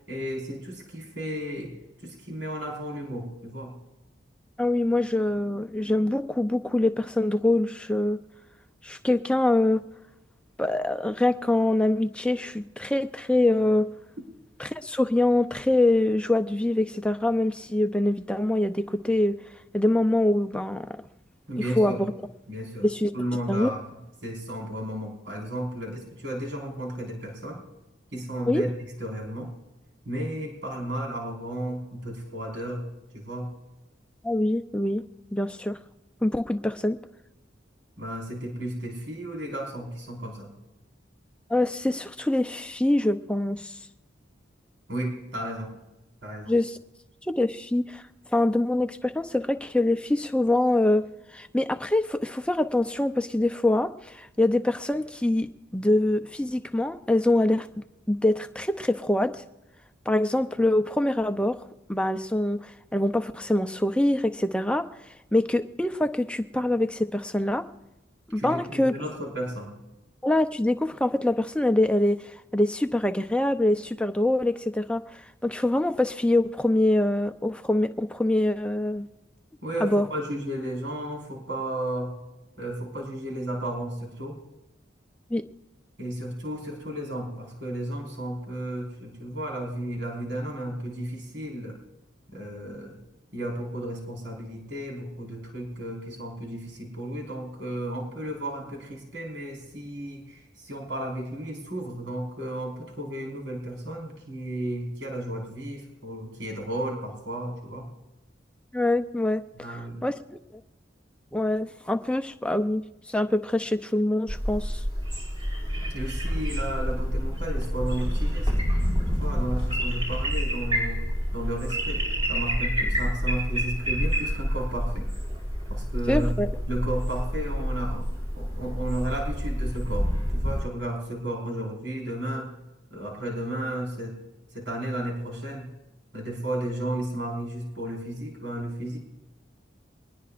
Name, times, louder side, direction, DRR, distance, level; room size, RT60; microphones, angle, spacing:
voice 1, 0.1-1.7 2.0-3.7 21.5-22.0 22.5-22.9 23.1-23.8 24.2-27.6 28.1-28.7 29.0-29.5 30.0-32.8 33.1-33.5 38.0-40.5 44.9-45.7 46.2-46.5 68.3-69.7 79.6-82.1 82.6-84.4 86.0-91.8 92.3-93.0 93.3-107.9 109.5-110.0 115.9-118.5 119.1-121.0 121.3-125.1 125.7-126.4 126.7-128.1 128.3-132.5 132.9-134.2 134.5-135.7 136.1-139.0, right 1 dB, 70° right, 0 dB, 4.9 m, -33 dB
voice 2, 4.6-8.2 8.8-9.8 10.6-13.9 14.6-19.4 19.7-20.9 21.8-22.1 22.8-23.1 23.5-23.7 28.5-28.6 34.2-35.0 35.3-35.8 36.2-37.0 41.5-43.8 46.5-46.8 47.3-48.0 48.3-51.0 51.3-57.7 58.1-59.4 60.1-61.6 61.9-67.7 68.3-68.9 70.2-79.0 79.8-80.1 85.3-85.4 108.7-109.4 110.0-110.4 111.3-112.8 113.1-114.8 126.1-126.5, left 1 dB, 5° left, 8 dB, 0.5 m, -24 dB
sound 1, 114.3-130.6, equal, 25° right, 5.1 m, -28 dB
23.0 x 20.0 x 2.5 m, 0.95 s
head